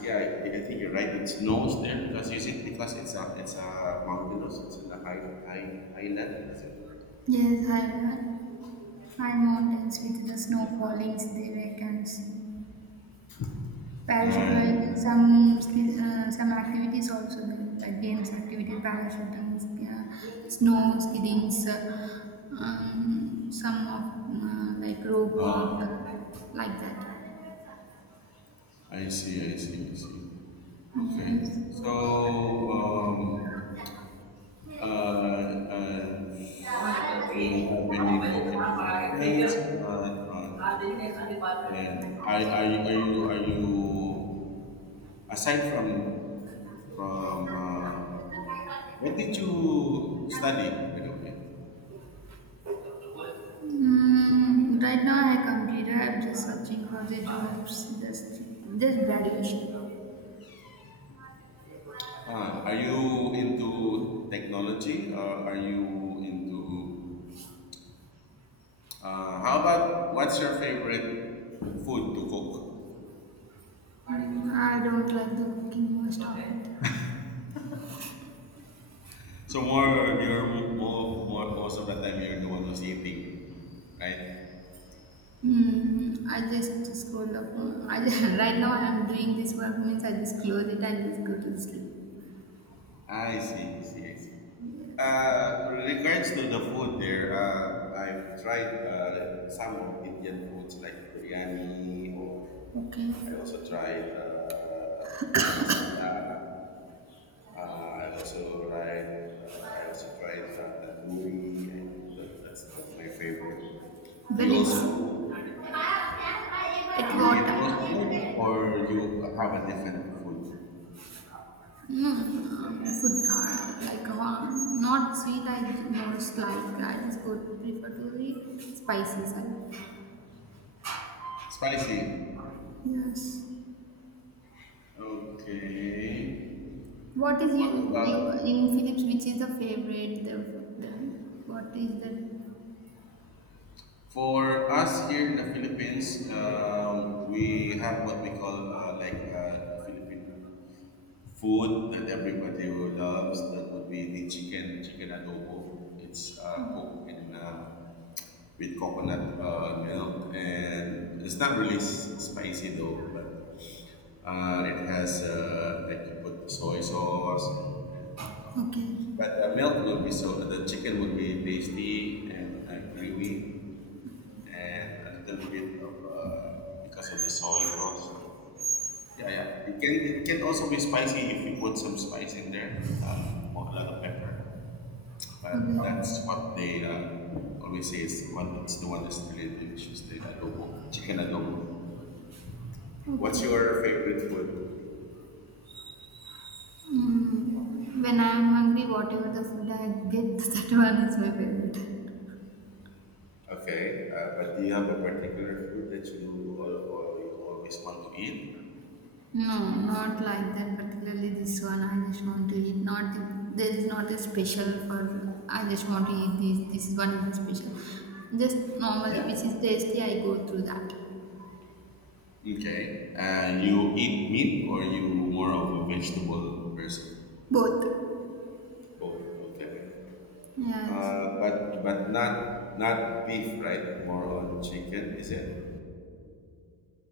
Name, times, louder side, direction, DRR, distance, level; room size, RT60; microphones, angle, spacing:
voice 1, 0.0-6.3 6.6-6.7 13.3-13.5 14.2-14.7 25.4-25.8 28.9-30.2 31.0-31.4 31.8-33.4 34.8-36.9 37.3-40.6 41.7-44.3 45.3-46.1 47.0-48.1 49.0-51.3 60.4-61.0 61.6-61.7 62.2-64.0 64.3-66.9 69.0-71.1 71.6-72.5 76.8-77.1 77.5-78.0 79.1-79.2 79.5-83.3 84.0-84.2 93.1-94.2 95.0-99.3 99.6-102.4 103.3-105.2 105.5-106.4 107.5-109.1 109.4-111.8 112.2-112.5 112.8-113.6 114.4-115.3 117.1-118.1 118.3-120.4 131.6-132.1 134.6-134.7 135.0-136.3 137.6-138.2 141.9-142.0 144.1-150.3 151.4-155.7 156.0-157.7 158.6-163.3 163.6-163.8 164.2-166.0 166.2-168.1 169.2-173.4 174.3-176.6 177.0-178.3 179.2-182.7 183.0-183.3 183.5-184.3 185.4-191.6 193.2-194.5 203.5-208.3 219.1-219.3 222.4-222.9 223.1-227.0 229.0-229.9 230.9-232.5 232.8-235.5, left 3 dB, 45° left, 4 dB, 1.6 m, -31 dB
voice 2, 7.3-8.2 8.5-8.9 9.2-12.4 14.1-22.2 22.5-26.2 26.5-27.8 29.0-29.2 30.9-31.5 31.7-32.3 33.4-33.9 34.7-35.0 36.6-39.6 40.0-40.1 40.6-41.8 42.0-42.5 42.9-43.3 46.7-49.1 50.3-50.5 51.9-52.0 52.7-60.0 61.2-61.3 61.7-62.6 67.4-67.5 74.1-76.6 77.8-78.1 85.4-91.9 94.6-95.0 102.7-103.2 105.0-106.0 107.5-107.6 108.2-108.3 109.5-110.1 110.4-110.6 112.0-112.3 112.7-113.6 114.3-114.9 115.3-118.4 121.0-121.4 121.9-128.4 128.9-129.9 130.8-131.9 132.4-132.6 132.8-133.4 137.1-140.5 140.8-141.1 141.5-142.2 146.4-146.7 148.7-148.9 149.3-149.4 156.6-156.8 162.9-163.1 168.2-169.0 175.4-175.5 176.2-176.3 177.0-177.3 177.6-177.8 182.7-183.3 183.6-183.8 184.2-184.4 185.5-186.0 189.9-191.0 193.1-193.6 195.7-195.9 196.2-201.8 209.3-220.8 227.5-227.7 230.6-231.1, right 3 dB, 35° right, 5 dB, 1.1 m, -29 dB
13.0 x 5.8 x 6.1 m, 2.4 s
cardioid pair, 80°, 47 cm